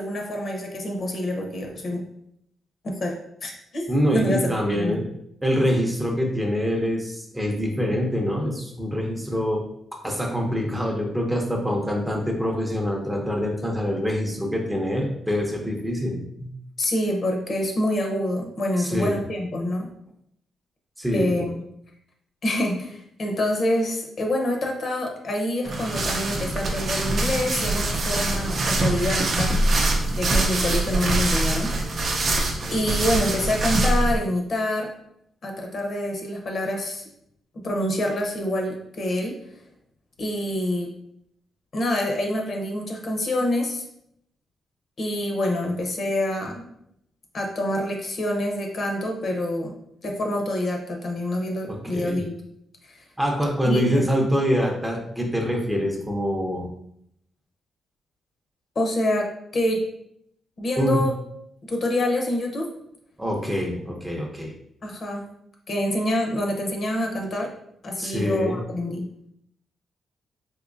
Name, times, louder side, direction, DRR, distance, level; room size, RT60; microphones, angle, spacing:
voice 1, 0.0-2.0 2.8-3.9 4.1-5.0 16.8-19.9 21.1-21.6 22.4-29.5 30.1-31.7 32.7-34.9 35.4-37.0 37.6-39.4 40.2-40.9 41.7-43.8 45.0-46.7 47.3-49.7 50.0-52.3 52.8-53.0 53.6-54.3 58.8-59.8 60.6-61.1 61.7-62.7 64.8-65.3 65.7-67.5 67.8-69.1, left 1 dB, 50° left, 1 dB, 0.8 m, -26 dB
voice 2, 3.9-5.0 5.4-9.6 10.0-16.5 18.8-19.2 21.0-21.5 32.8-32.9 51.7-52.2 53.2-56.7 60.8-61.0 63.2-64.5 68.0-68.6, equal, 10° right, 0 dB, 0.7 m, -25 dB
sound 1, 25.6-34.2, right 2 dB, 55° right, 0.6 m, -24 dB
3.7 x 2.8 x 2.6 m, 0.73 s
cardioid pair, 100°, 0 cm